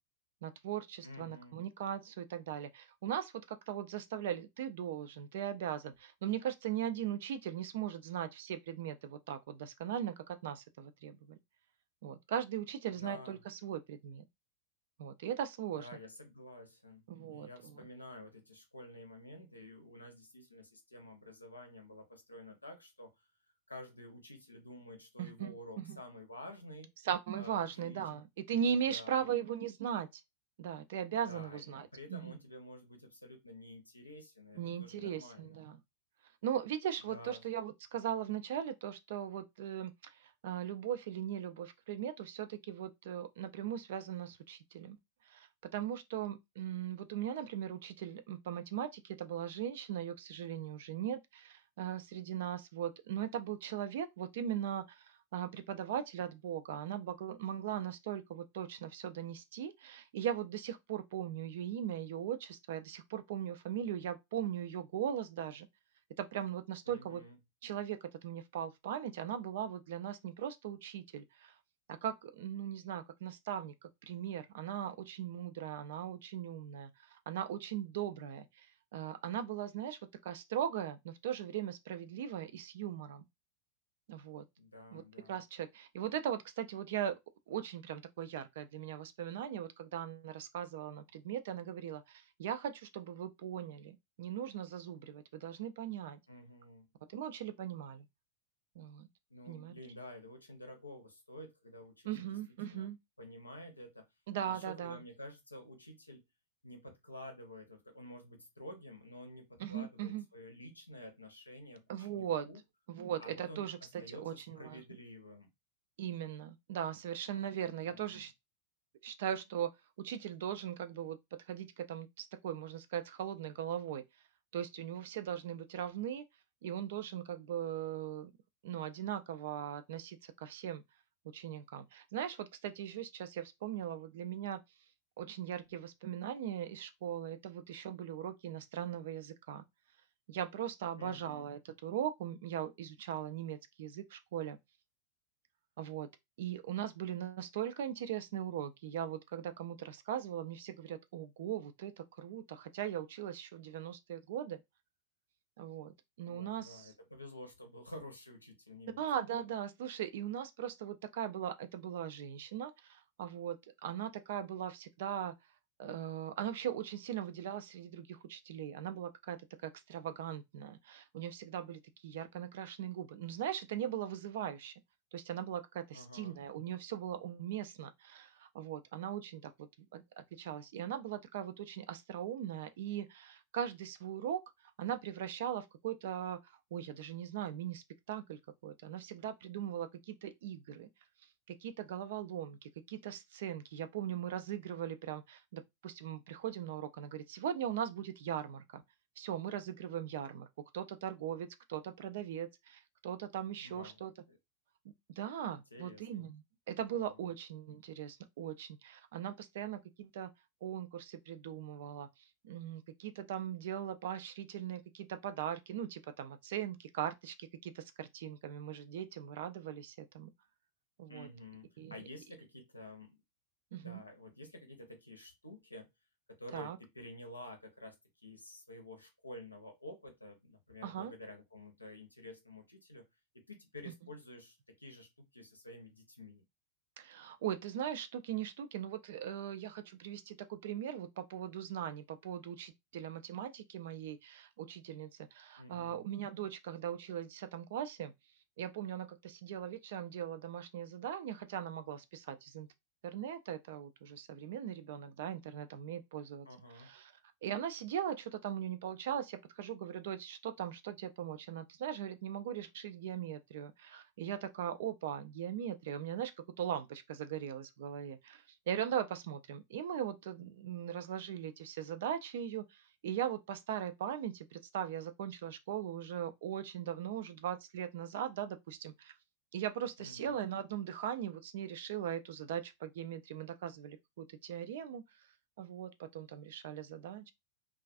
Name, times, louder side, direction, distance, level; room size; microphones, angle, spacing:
voice 1, 0.4-11.4 12.0-14.2 15.0-15.9 17.1-17.8 25.2-26.0 27.1-30.2 30.6-32.4 34.5-35.8 36.4-45.0 45.3-45.5 45.7-65.7 66.2-67.2 67.6-68.0 68.2-71.5 71.9-78.7 78.9-83.2 84.1-84.4 84.9-85.0 85.3-87.2 87.5-96.2 97.1-98.1 98.8-99.1 99.5-99.7 102.1-103.0 104.3-105.0 109.6-110.3 111.9-112.5 112.9-113.8 114.1-114.8 116.0-118.3 119.0-119.7 120.0-121.2 121.5-124.0 124.5-126.2 126.6-128.3 128.6-130.8 131.3-134.6 135.2-139.6 140.3-144.6 145.8-146.1 146.4-154.6 155.6-156.9 159.0-163.6 163.8-165.3 165.8-174.7 175.1-184.4 184.8-186.4 186.7-190.9 191.5-198.8 199.2-200.5 200.7-204.1 205.2-210.3 210.6-212.1 212.4-220.3 221.0-221.3 221.8-222.0 223.7-224.0 226.5-226.8 230.8-231.1 237.0-248.1 248.6-252.7 253.0-256.5 256.7-257.1 257.4-266.3 266.6-279.1 279.5-285.0 285.6-287.3, right 10 dB, 55° right, 0.3 m, -39 dB
voice 2, 1.0-1.6 13.0-13.4 15.8-23.3 23.7-26.9 27.3-28.2 28.6-29.3 31.2-35.6 37.1-37.4 66.9-67.4 84.6-85.4 96.3-96.9 99.3-102.3 102.7-102.9 103.2-104.1 104.4-106.2 106.6-112.6 113.2-115.5 117.6-118.2 141.0-141.5 156.3-159.0 175.9-176.4 203.5-204.4 205.7-206.3 206.9-207.3 221.1-223.2 223.8-225.9 226.3-228.0 228.2-233.1 233.3-236.4 245.6-246.1 256.4-256.9 280.0-280.4, left 1 dB, 85° left, 0.6 m, -50 dB
2.3 x 2.2 x 2.4 m
figure-of-eight pair, 90°, 0 cm